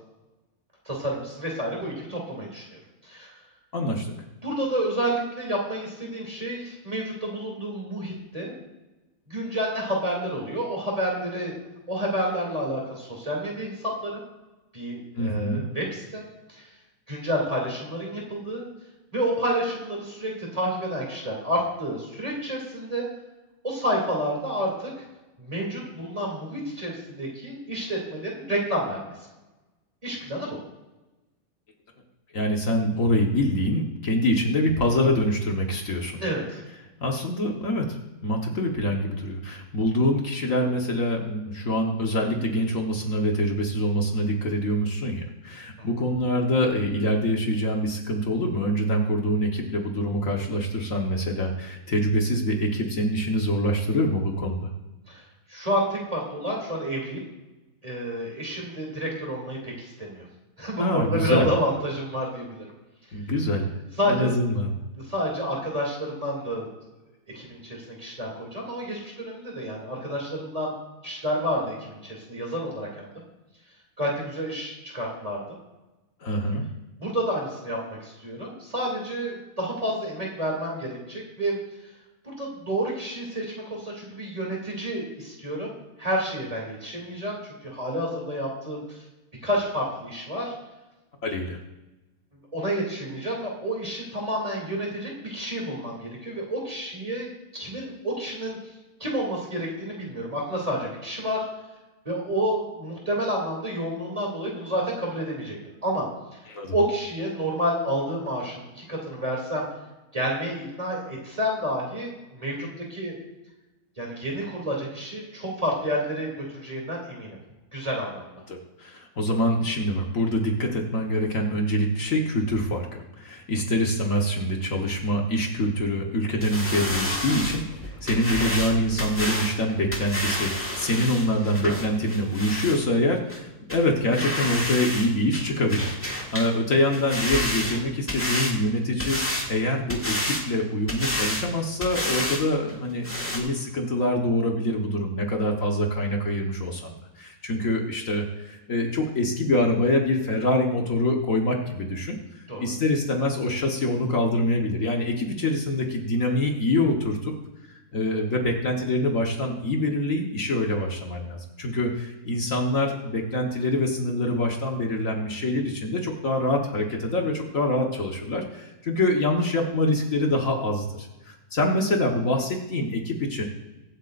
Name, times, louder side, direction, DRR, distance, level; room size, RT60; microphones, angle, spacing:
voice 1, 0.8-3.3 4.4-8.5 9.3-11.5 11.9-13.8 14.0-14.2 14.7-16.2 16.5-16.7 17.1-18.7 19.1-23.1 23.6-25.0 25.4-29.1 30.0-30.6 36.2-36.6 45.8-45.9 55.1-55.2 55.5-57.2 57.8-60.2 60.6-62.6 64.0-64.3 64.9-66.7 67.3-70.7 71.0-73.1 74.0-75.4 77.0-81.6 82.2-89.0 89.4-90.5 92.5-98.6 99.0-101.4 102.0-105.6 105.8-106.1 106.7-109.7 110.1-113.1 114.0-117.4 117.7-118.2 152.5-152.6, equal, 25° right, -2 dB, 2.9 m, -29 dB
voice 2, 3.7-4.1 15.2-15.7 32.3-36.2 37.0-54.7 60.8-61.5 63.1-63.7 64.1-64.7 76.2-76.7 91.2-91.6 106.5-106.7 118.5-157.3 157.7-173.4, left 1 dB, 60° left, 1 dB, 1.7 m, -25 dB
sound 1, 126.4-132.8 133.3-133.4 133.7-133.8 134.1-135.1 135.3-136.5 136.8-138.6 139.0-139.5 139.9-140.4 140.9-141.5 141.8-142.4 142.7-142.8 143.0-143.4, equal, 10° left, 1.7 m, -29 dB
23.0 x 7.9 x 2.6 m, 1.0 s
omnidirectional pair, 1.6 m